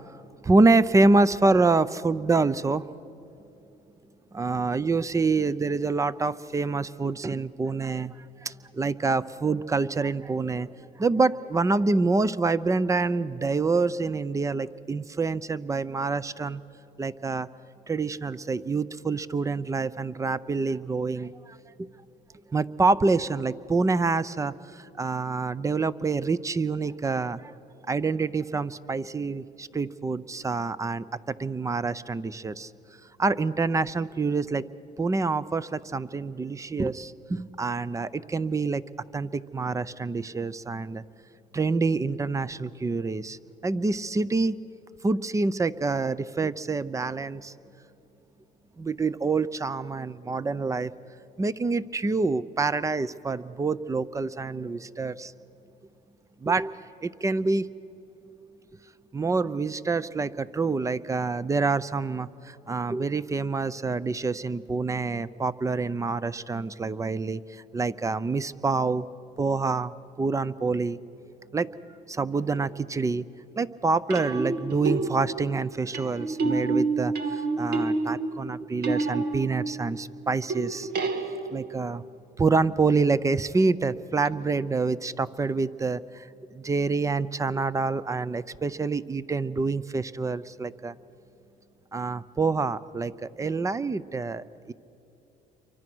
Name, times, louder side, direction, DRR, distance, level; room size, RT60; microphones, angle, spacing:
voice 1, 0.1-2.9 4.3-10.7 11.0-16.6 17.0-17.5 17.9-21.9 22.5-27.5 27.9-32.7 33.2-34.6 35.0-38.8 39.1-41.0 41.5-43.4 43.6-44.6 45.0-47.5 48.8-50.9 51.4-55.3 56.4-57.7 59.1-69.1 69.4-71.0 71.5-71.7 72.1-73.3 73.6-80.9 81.5-82.0 82.4-90.9 91.9-94.7, right 3 dB, 20° right, 17 dB, 0.6 m, -27 dB
sound 1, 72.3-72.7 74.1-80.0 80.5-81.9 84.3-84.4, right 3 dB, 65° right, 1.9 m, -29 dB
29.0 x 24.0 x 6.2 m, 3.0 s
cardioid pair, 110°, 17 cm